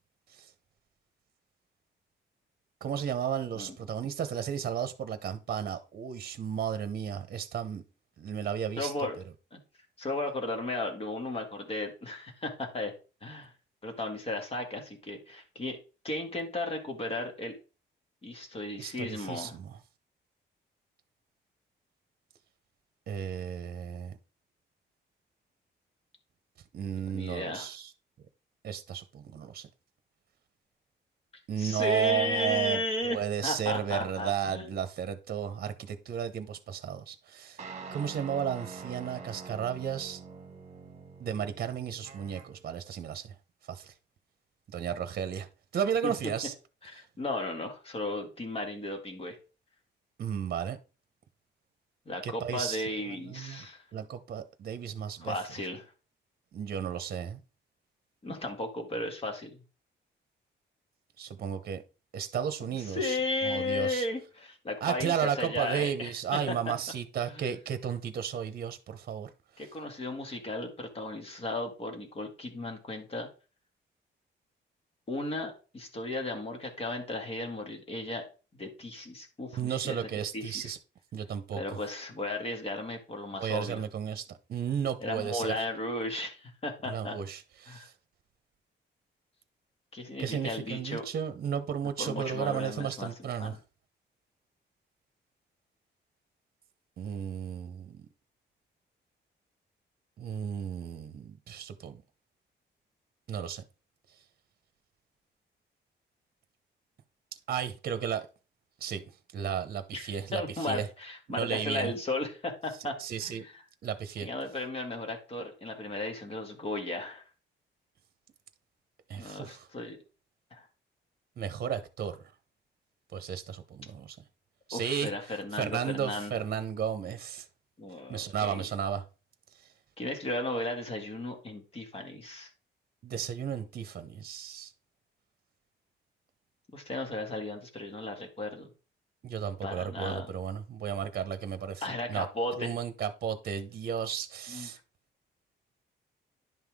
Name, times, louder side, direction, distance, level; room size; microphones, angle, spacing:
voice 1, 2.8-7.8 8.2-9.1 18.8-19.8 23.1-24.2 26.7-27.9 28.6-29.7 31.5-37.6 37.9-40.2 41.2-43.3 43.7-43.9 44.7-45.5 45.7-46.5 50.2-50.8 52.2-52.8 53.1-53.7 53.9-55.3 56.5-57.4 61.2-61.8 62.1-63.2 63.4-64.1 64.8-69.3 79.5-80.8 81.1-81.8 83.4-85.5 86.9-87.9 90.2-93.5 97.0-98.0 100.2-102.0 103.3-103.6 107.5-108.3 108.8-109.1 109.3-110.9 111.3-111.9 113.0-113.4 113.8-114.3 119.1-119.7 121.4-122.2 123.1-124.2 124.7-125.1 125.5-127.5 128.1-129.0 133.0-134.7 139.2-142.2 142.6-144.8, right 8 dB, 55° right, 0.9 m, -34 dB
voice 2, 8.8-9.2 9.5-9.6 10.0-12.9 13.2-13.5 13.8-15.8 16.0-17.6 18.2-19.6 27.1-27.7 31.6-34.7 46.0-46.1 46.8-49.4 52.1-53.8 55.2-55.9 58.2-59.6 62.6-66.7 67.3-67.5 69.6-73.3 75.1-78.3 78.5-80.1 80.3-80.7 81.5-83.8 85.0-87.2 87.7-87.9 89.9-91.0 92.0-93.6 109.9-113.6 114.2-117.2 119.2-120.0 120.5-120.7 124.7-126.3 127.8-128.7 130.0-132.5 136.7-138.7 139.6-140.3 141.8-142.7 144.5-144.7, left 2 dB, 30° left, 2.0 m, -35 dB
sound 1, 37.6-42.7, right 5 dB, 35° right, 1.5 m, -45 dB
10.5 x 5.7 x 3.6 m
wide cardioid pair, 155°, 19 cm